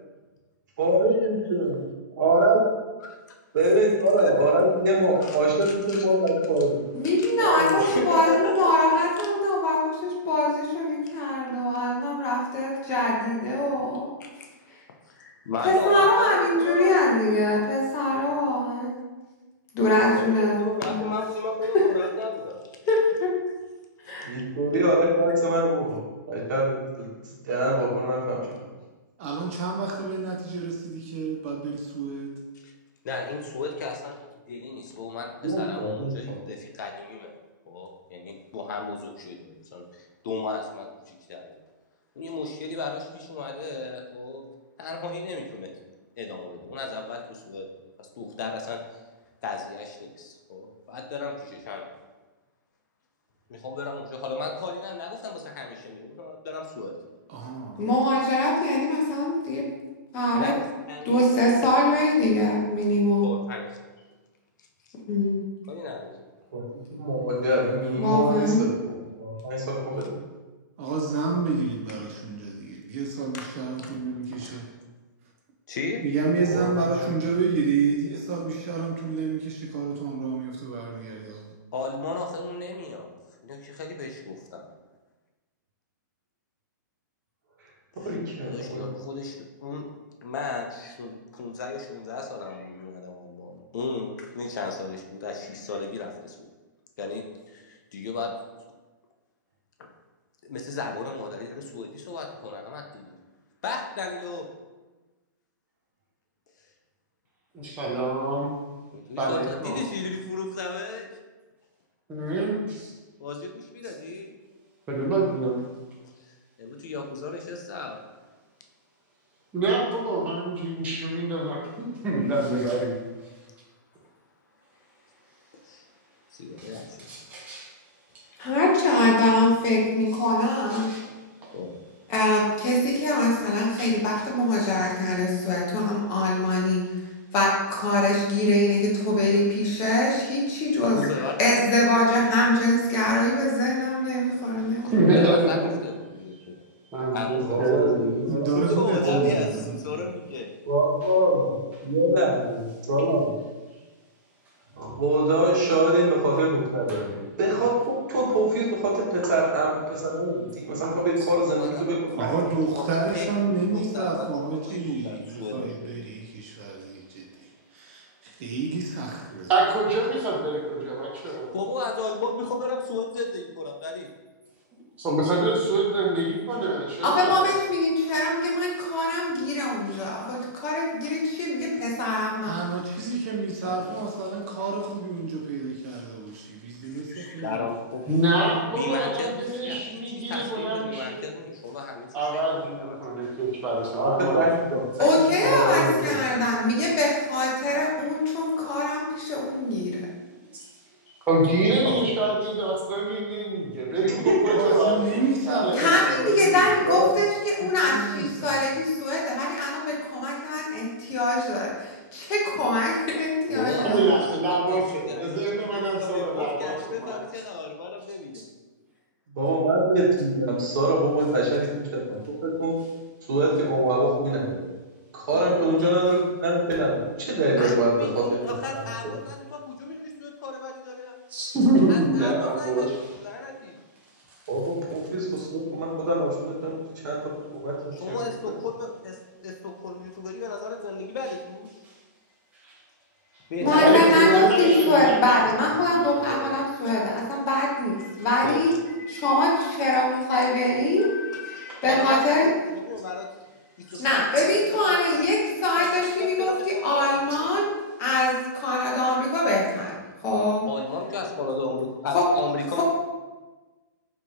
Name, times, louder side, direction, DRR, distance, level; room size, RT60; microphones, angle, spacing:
voice 1, 0.8-1.8 2.2-2.6 3.5-6.8 7.4-7.8 24.2-27.1 27.4-28.6 35.4-36.3 66.5-66.6 66.9-70.1 76.4-76.6 76.9-77.1 88.0-88.8 147.4-147.9 148.3-148.8 149.0-149.4 150.7-153.3 154.8-162.3 194.0-196.1 204.2-205.0 206.9-207.1 219.4-222.8 223.3-224.6 225.1-228.4 228.7-228.8 234.5-236.8 237.0-237.2 237.5-237.7 238.1-238.2 243.6-244.1, right 1 dB, 65° right, -4 dB, 1.3 m, -24 dB
voice 2, 3.0-3.4 4.2-4.3 5.2-6.0 6.4-6.5 7.0-7.3 7.8-8.8 9.2-9.3 11.1-11.3 12.9-13.4 14.2-14.5 15.0-17.5 20.1-22.6 24.1-24.4 32.6-32.7 33.0-37.3 37.7-41.6 42.2-44.5 44.8-45.7 46.2-47.7 48.0-48.8 49.4-51.9 53.5-57.0 58.2-58.3 60.4-61.9 62.2-62.5 63.2-63.8 65.6-66.3 73.3-73.5 73.8-74.0 74.4-74.6 75.7-76.0 81.1-81.2 81.7-83.1 83.4-84.6 88.0-88.2 88.4-89.9 90.2-96.5 97.0-98.3 99.8-99.9 100.4-103.2 103.6-104.5 108.9-111.1 113.2-114.3 116.2-118.0 122.8-122.9 125.6-125.9 126.3-127.1 128.3-128.5 130.9-131.2 131.5-131.7 140.8-142.3 144.8-146.6 147.1-148.0 148.5-150.5 161.3-162.0 162.3-163.3 163.5-166.1 171.1-174.1 183.6-184.0 186.8-188.1 188.7-193.0 201.9-202.0 213.5-218.5 225.3-225.5 227.6-231.2 231.9-233.8 237.9-241.7 243.5-244.6 246.7-247.1 247.6-247.7 248.0-250.0 250.3-250.7 251.0-252.5 252.7-253.4 253.8-255.2 255.8-257.5 260.7-262.8, left 4 dB, 60° left, 4 dB, 0.6 m, -34 dB
voice 3, 6.9-14.1 15.6-18.9 19.7-21.2 22.9-23.3 24.0-24.3 57.8-59.6 60.1-60.5 61.0-63.3 65.1-65.4 68.0-68.7 128.4-130.9 132.1-136.8 137.3-141.0 141.4-144.9 177.0-182.5 195.0-200.0 205.7-214.2 243.6-248.7 249.1-251.1 251.8-252.5 254.0-256.5 256.8-257.7 258.0-259.9 260.2-260.7 262.1-262.2, left 1 dB, 25° left, -2 dB, 0.8 m, -23 dB
voice 4, 29.2-32.3 57.3-57.9 70.8-74.7 76.0-81.5 148.3-150.0 162.2-169.5 182.4-187.7 204.5-206.9 207.6-208.8, right 4 dB, 40° right, 0 dB, 0.5 m, -29 dB
voice 5, 107.5-108.5 109.2-109.8 112.1-112.9 114.9-115.6 119.5-122.9 126.6-127.7 130.7-131.1 131.4-131.5 133.8-133.9 134.6-134.7 144.4-144.6 144.9-145.7 146.9-148.3 156.9-157.0 169.5-171.5 175.0-177.5 180.0-180.1 188.1-191.2 192.1-194.4 199.2-199.7 200.5-200.6 201.3-205.9 213.8-216.7 217.0-217.2 231.3-232.9 235.5-235.6 235.9-236.0 236.6-237.1 237.4-237.5 243.8-245.4 245.8-246.5 253.9-254.0 255.8-256.1, right 2 dB, 15° right, -4 dB, 0.8 m, -25 dB
4.5 x 2.9 x 2.7 m, 1.2 s
hypercardioid pair, 155°, 11 cm